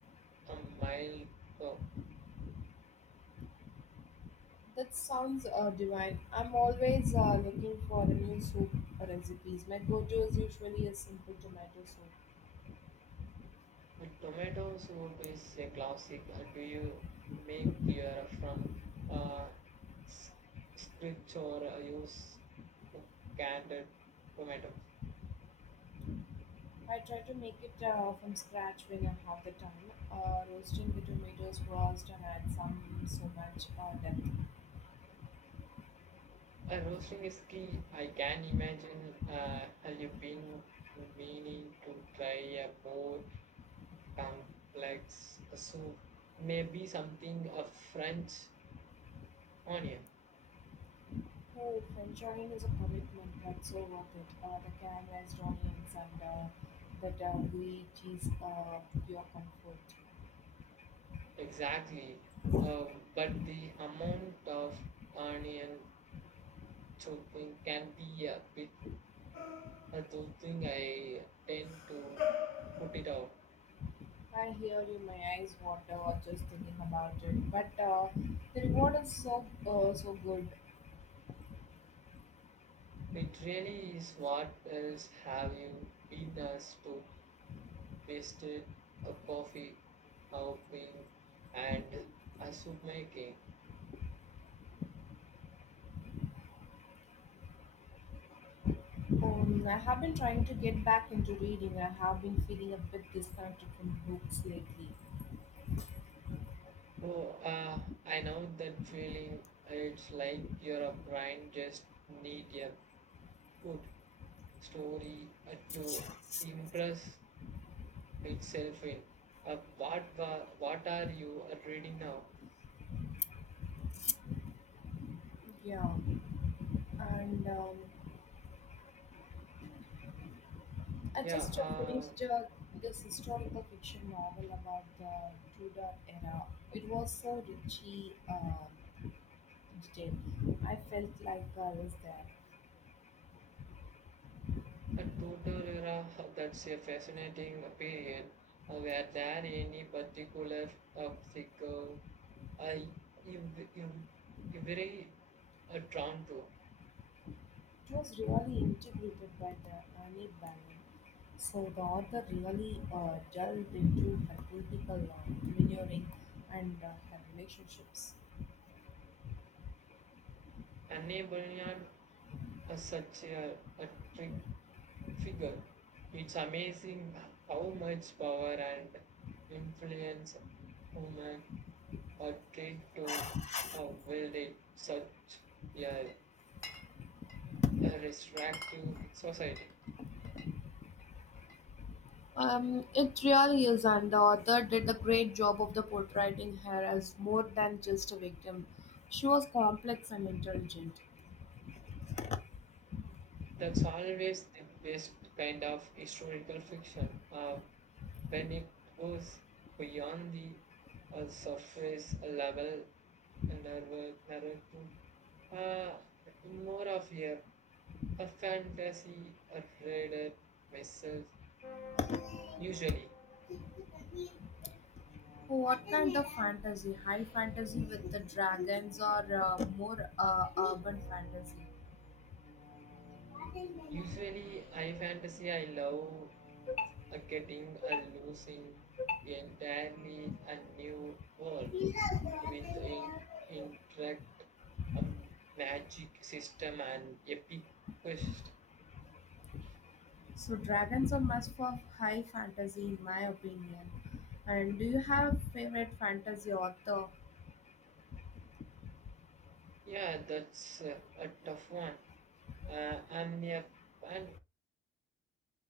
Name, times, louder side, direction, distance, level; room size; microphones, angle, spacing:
voice 1, 0.5-1.3 1.6-1.9 14.0-17.1 17.4-18.7 19.1-19.6 20.1-20.3 20.7-22.4 22.9-23.1 23.4-23.9 24.4-24.8 36.7-40.7 40.9-43.4 44.2-46.0 46.4-48.5 49.6-50.1 61.4-62.3 62.6-65.9 67.0-68.8 69.9-72.3 72.8-73.4 83.1-87.1 88.1-88.7 89.0-89.8 90.3-91.1 91.5-92.1 92.4-93.4 107.0-112.8 113.6-113.9 114.6-116.1 116.4-117.2 118.2-119.1 119.4-122.3 131.2-132.2 145.0-148.4 148.7-152.0 152.6-152.9 153.2-154.1 154.5-155.2 155.7-156.5 170.9-172.1 172.7-174.5 175.2-175.7 176.1-179.1 179.5-180.4 180.9-181.5 182.2-183.3 183.7-185.4 185.7-186.2 187.8-189.7 203.6-207.7 208.3-209.4 209.8-210.6 211.1-212.9 213.5-214.9 215.5-217.5 218.2-220.4 220.7-221.3 222.6-223.1 233.9-236.4 237.1-238.8 239.3-241.8 242.4-243.2 243.5-244.5 244.9-245.1 245.6-247.7 248.0-248.4 249.6-249.8 259.9-262.1 262.7-263.7 264.0-264.4, right 7 dB, 40° right, 0.5 m, -43 dB
voice 2, 4.8-9.2 9.5-10.9 11.6-11.7 17.6-17.9 18.5-18.6 19.1-19.2 26.1-26.2 26.9-27.5 27.8-29.7 30.1-32.0 32.2-33.5 33.8-34.2 38.5-38.6 39.5-39.6 51.1-51.2 51.6-54.0 54.4-55.5 55.9-56.5 57.0-58.8 59.1-59.2 62.4-62.7 63.4-63.5 64.0-64.1 74.3-80.5 91.7-92.0 96.2-96.3 98.7-102.8 103.4-103.5 103.8-104.6 105.7-105.8 106.3-106.4 115.9-116.4 122.9-123.1 124.3-124.4 125.6-127.8 131.1-132.5 132.8-133.6 134.0-135.3 135.6-135.9 136.2-136.4 136.7-138.6 140.0-142.2 144.5-144.6 144.9-145.1 154.4-154.5 157.9-158.8 159.0-159.1 159.4-159.8 160.1-160.5 161.5-164.3 164.5-166.1 166.5-166.9 167.4-167.5 168.0-168.1 175.2-175.3 183.1-183.8 187.7-187.9 188.8-188.9 192.4-198.6 199.1-200.9 202.2-202.3 203.7-203.9 213.4-213.5 222.0-222.6 224.1-224.3 225.5-231.2 233.4-234.0 236.7-236.9 237.9-238.0 239.0-239.2 240.3-240.4 241.7-243.4 244.9-245.1 248.2-248.3 250.5-253.7 254.5-257.1, left 6 dB, 35° left, 0.4 m, -35 dB
sound 1, 69.3-70.2 71.6-73.5 75.0-75.1, left 12 dB, 80° left, 0.6 m, -41 dB
Glass, 185.9-186.9 187.2-187.6 188.0-188.1 188.3-190.5 190.9-191.7, left 1 dB, 15° left, 1.5 m, -50 dB
sound 2, 221.6-241.2, left 2 dB, 55° left, 1.2 m, -55 dB
4.0 x 3.4 x 2.5 m
cardioid pair, 90°, 20 cm